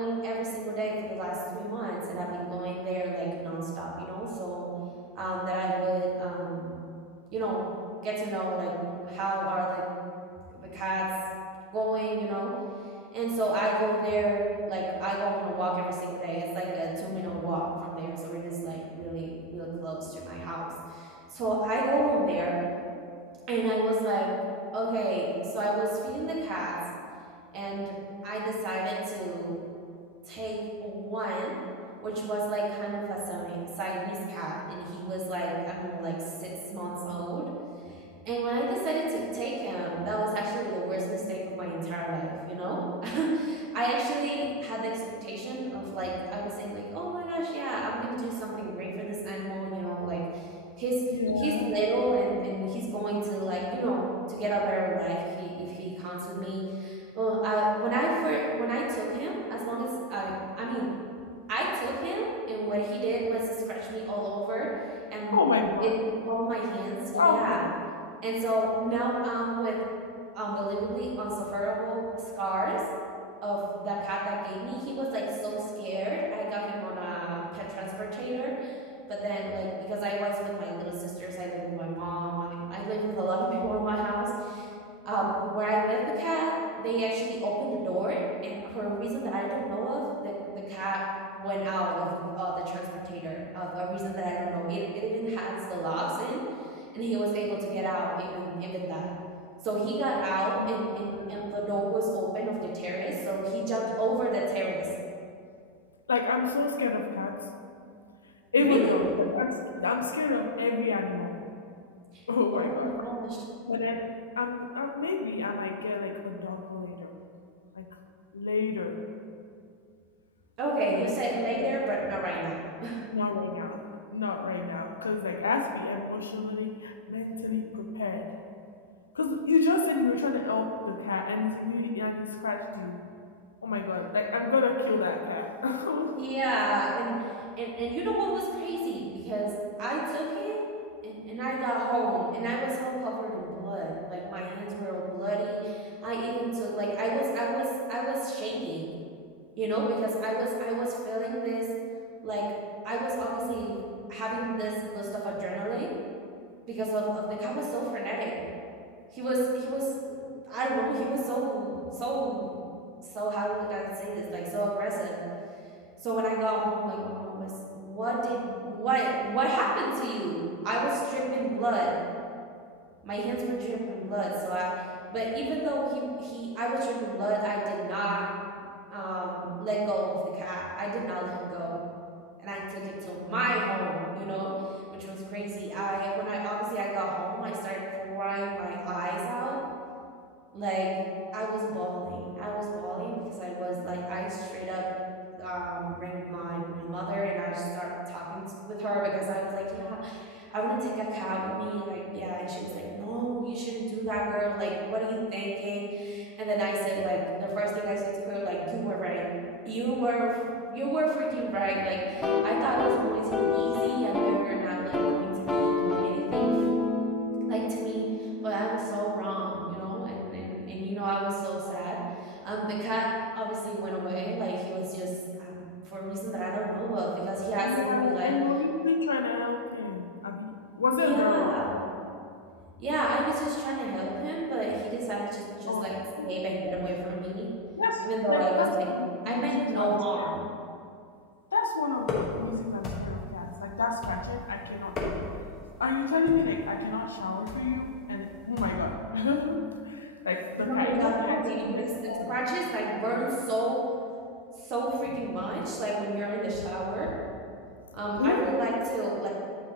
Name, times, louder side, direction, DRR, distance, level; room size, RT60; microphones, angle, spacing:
voice 1, 0.0-4.7 5.2-6.8 7.3-7.6 8.0-8.7 9.0-9.8 10.5-11.1 11.7-12.5 13.1-22.5 23.5-24.3 24.7-26.8 27.5-27.9 28.2-29.6 30.3-31.5 32.0-37.5 37.9-50.5 50.8-51.0 51.4-60.9 61.5-65.5 65.8-65.9 66.2-67.6 68.2-69.8 70.3-72.0 72.4-72.8 73.4-78.8 79.1-84.7 85.1-91.0 91.3-99.1 99.6-104.8 108.6-109.1 112.1-112.2 112.5-113.4 120.6-123.0 136.1-139.5 139.8-140.6 141.0-148.9 149.6-151.7 152.2-152.5 152.8-153.8 154.1-155.9 156.7-158.3 159.1-162.5 163.1-165.2 166.0-170.4 170.6-171.9 173.0-178.3 178.9-181.8 182.4-189.6 190.5-190.9 191.3-194.9 195.3-209.2 209.7-210.4 210.7-216.6 217.5-225.1 225.4-228.3 231.0-231.7 232.8-236.0 236.2-237.5 238.0-238.9 239.2-240.4 250.6-253.8 254.6-257.1 257.9-259.3, right 2 dB, 45° right, -4 dB, 1.6 m, -31 dB
voice 2, 51.1-51.7 65.3-65.9 67.1-67.7 100.6-101.2 106.1-107.4 108.5-111.4 112.3-113.0 113.7-117.1 117.7-117.9 118.3-119.0 120.9-121.2 121.6-121.7 123.1-123.8 124.1-128.3 129.1-133.0 133.6-136.2 136.5-136.7 227.6-231.9 235.6-235.9 236.2-236.3 237.8-240.3 241.5-245.3 245.8-252.3 256.6-256.7 258.2-258.4, left 4 dB, 75° left, 7 dB, 0.5 m, -29 dB
sound 1, 212.1-214.5 214.8-215.2 215.5-219.3, left 3 dB, 15° left, 1.2 m, -28 dB
sound 2, 242.0-242.5 242.8-243.3 244.0-244.5 244.8-245.5 246.3-246.6 247.5-247.7 248.6-248.9, left 2 dB, 30° left, 1.4 m, -34 dB
10.0 x 5.6 x 3.0 m, 2.3 s
figure-of-eight pair, 80°, 0 cm